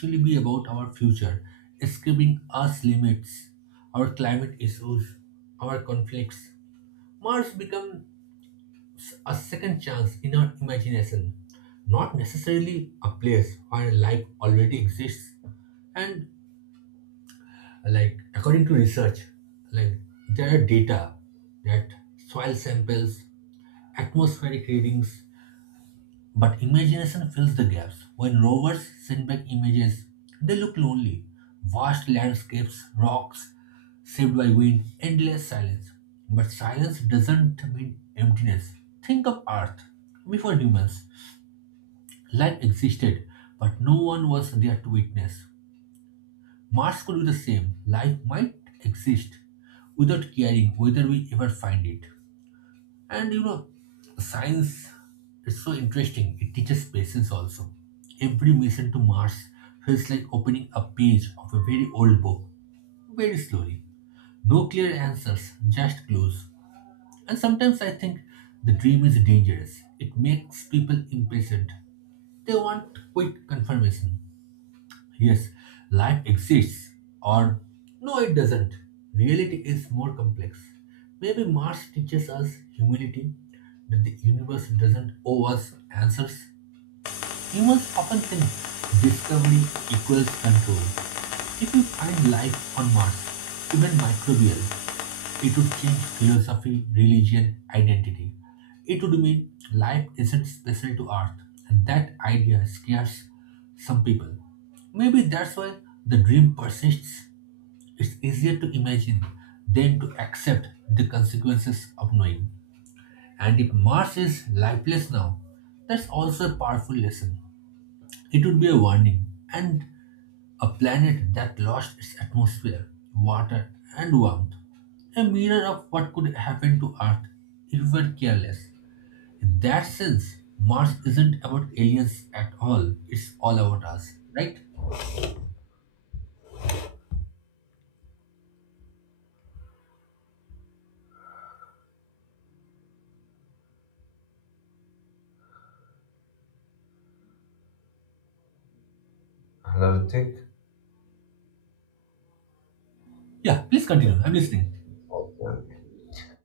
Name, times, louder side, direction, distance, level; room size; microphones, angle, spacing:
voice 1, 0.0-3.5 3.9-5.1 5.6-6.5 7.2-8.0 9.0-15.3 15.9-16.3 17.3-19.3 19.7-20.0 20.3-21.1 21.6-23.2 23.7-25.5 26.4-30.0 30.4-31.2 31.6-35.9 36.3-38.8 39.0-39.9 40.3-41.3 42.3-45.5 46.7-48.5 48.8-49.3 49.6-52.1 53.1-53.6 54.0-55.0 55.4-57.7 58.2-62.4 63.1-63.8 64.2-66.9 67.3-71.8 72.5-74.2 74.9-76.9 77.2-77.6 78.0-78.8 79.1-86.5 87.3-91.0 91.6-94.7 95.4-101.3 101.6-104.4 104.7-107.3 108.0-112.5 113.0-115.6 115.9-117.4 118.1-119.9 120.6-122.9 123.1-124.5 125.1-127.2 127.7-128.7 129.1-134.6 153.4-154.7 155.6-156.0, right 12 dB, 85° right, 2.4 m, -23 dB
sound 1, 87.0-96.4, left 9 dB, 85° left, 3.7 m, -34 dB
voice 2, 134.9-135.3 136.5-136.9 141.2-141.5 149.6-150.4 155.1-155.6 156.1-156.3, left 4 dB, 70° left, 3.1 m, -27 dB
10.5 x 4.8 x 3.0 m
omnidirectional pair, 5.3 m